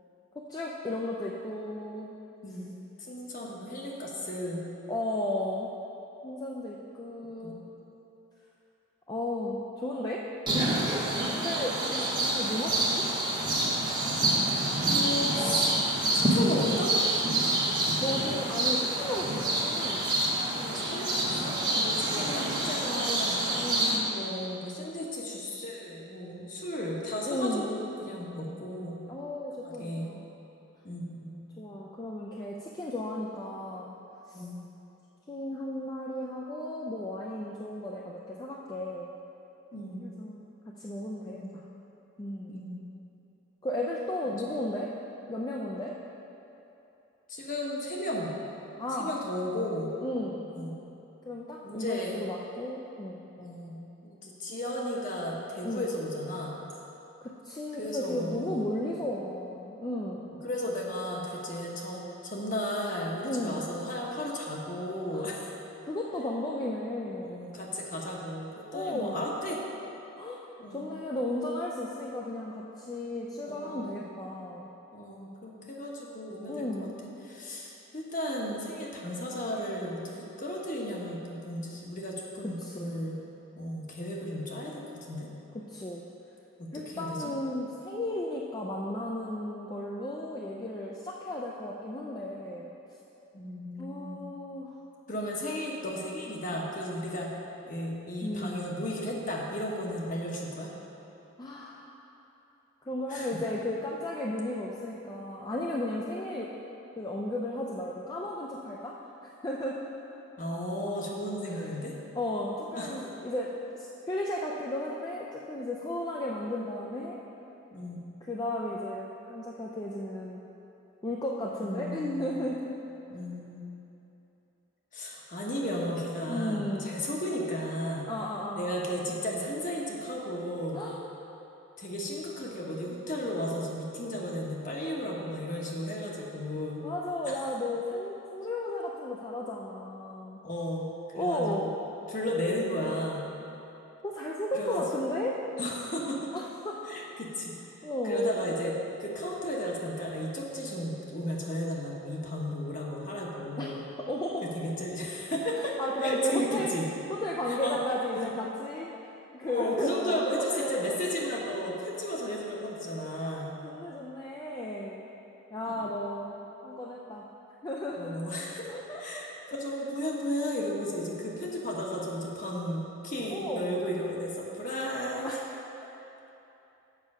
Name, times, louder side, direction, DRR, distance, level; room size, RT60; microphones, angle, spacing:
voice 1, 0.5-2.1 4.9-5.7 6.2-7.7 9.1-10.2 11.2-13.1 18.0-20.1 22.0-22.2 23.6-24.2 27.3-27.8 29.1-30.2 31.6-33.9 34.3-34.5 35.3-39.1 40.0-40.5 40.8-41.6 42.2-42.6 43.6-44.9 45.3-45.9 48.8-49.1 50.0-50.5 51.3-53.2 55.6-55.9 57.2-60.3 63.2-63.7 65.1-65.3 65.8-67.4 68.7-69.2 70.2-70.4 70.7-74.7 76.5-76.9 82.4-82.9 85.7-86.0 86.7-92.7 93.8-94.7 98.2-98.7 101.4-101.9 102.8-106.5 107.0-109.8 111.4-111.7 112.1-117.2 118.2-120.4 121.0-122.7 126.3-126.9 128.1-128.7 130.7-131.0 136.8-140.4 141.1-141.7 144.0-145.4 146.3-146.8 147.8-148.3 153.6-153.8 154.1-154.5 155.6-156.7 157.1-158.9 159.3-161.0 163.2-163.4 163.6-165.1 165.5-167.3 167.6-168.2 168.7-169.5 173.3-173.8 175.2-175.4, left 1 dB, 20° left, -3 dB, 0.4 m, -34 dB
voice 2, 2.4-4.6 7.4-7.5 14.8-15.7 16.1-16.9 20.5-23.4 24.1-29.0 29.6-30.1 30.8-31.6 34.3-34.6 39.7-40.1 41.3-41.5 42.5-42.8 47.3-48.3 49.0-49.9 50.5-50.8 51.6-52.1 53.4-56.6 57.8-58.6 60.4-65.6 67.2-69.6 70.6-70.9 71.3-71.4 73.5-74.0 74.9-76.9 77.2-83.2 83.5-85.3 86.6-87.2 93.3-94.3 95.1-97.4 97.7-100.7 103.1-103.3 110.4-111.9 112.8-113.0 117.7-118.0 121.6-122.3 123.1-123.9 124.9-128.1 128.6-130.9 131.8-136.8 137.3-137.4 140.4-141.7 142.1-143.3 144.5-144.8 145.6-146.3 146.9-147.5 148.0-153.8 154.4-156.9 157.6-157.8 158.1-158.3 159.5-163.6 165.7-165.9 167.9-175.3, left 1 dB, 40° left, -2 dB, 1.1 m, -34 dB
sound 1, 10.5-24.0, right 1 dB, 25° right, 1.1 m, -27 dB
7.5 x 5.9 x 5.4 m, 3.0 s
head